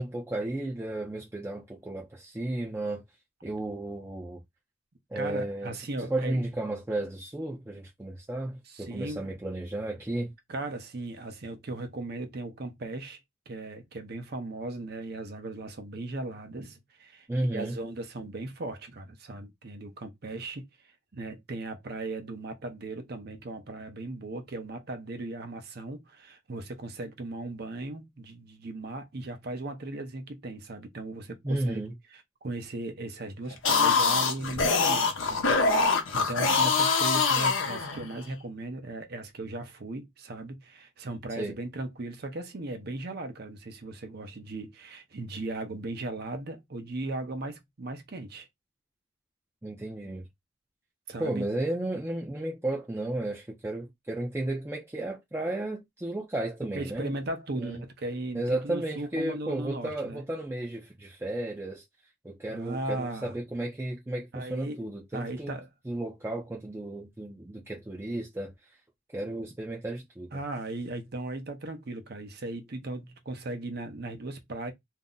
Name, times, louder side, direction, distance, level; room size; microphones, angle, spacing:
voice 1, 0.0-3.0 3.4-4.4 5.1-10.3 17.3-17.8 31.4-31.9 41.4-41.6 49.6-50.2 51.2-57.1 57.5-57.8 58.3-61.8 62.2-65.6 65.9-68.5 69.1-70.4, right 1 dB, 10° right, 0.5 m, -33 dB
voice 2, 5.1-6.4 8.7-9.3 10.5-13.2 13.5-17.3 17.5-20.6 21.1-31.8 32.1-48.5 51.1-51.4 56.7-60.2 62.5-63.3 64.3-64.8 65.1-65.7 70.3-74.7, right 2 dB, 50° right, 0.7 m, -37 dB
Zombie Burst, 33.5-38.3, left 4 dB, 80° left, 0.7 m, -24 dB
2.6 x 2.1 x 3.6 m
head